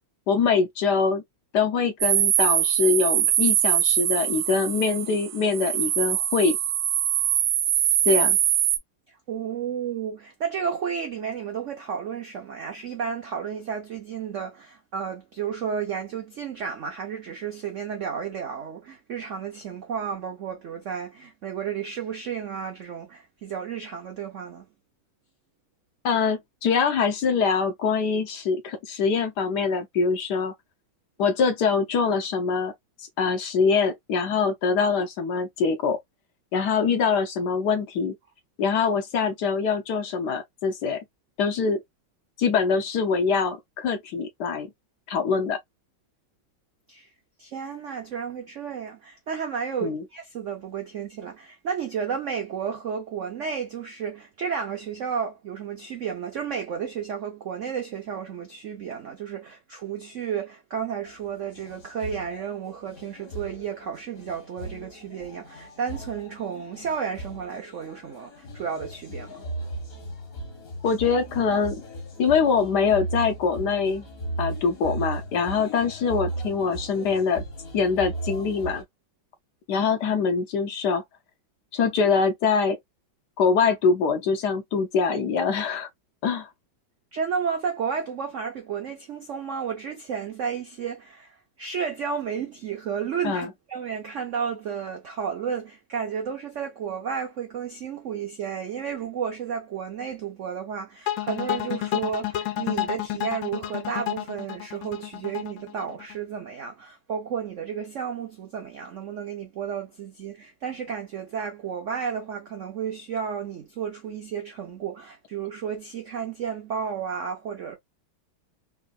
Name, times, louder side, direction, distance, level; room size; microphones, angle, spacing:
voice 1, 0.3-1.2 1.5-6.6 8.0-8.4 26.0-30.5 31.2-32.7 33.0-36.0 36.5-38.2 38.6-41.0 41.4-41.8 42.4-44.7 45.1-45.6 49.8-50.0 70.8-71.8 72.2-74.0 74.4-77.4 77.7-78.8 79.7-81.0 81.7-82.8 83.4-85.9 86.2-86.5 93.2-93.5, left 5 dB, 65° left, 1.1 m, -24 dB
sound 1, 2.0-8.8, right 12 dB, 90° right, 1.4 m, -23 dB
voice 2, 9.1-24.7 46.9-47.1 47.4-69.4 87.1-117.8, right 7 dB, 70° right, 0.7 m, -32 dB
sound 2, 61.0-78.8, right 2 dB, 45° left, 1.6 m, -37 dB
sound 3, 101.1-106.2, left 13 dB, 85° left, 1.5 m, -30 dB
3.5 x 2.7 x 2.3 m
omnidirectional pair, 2.2 m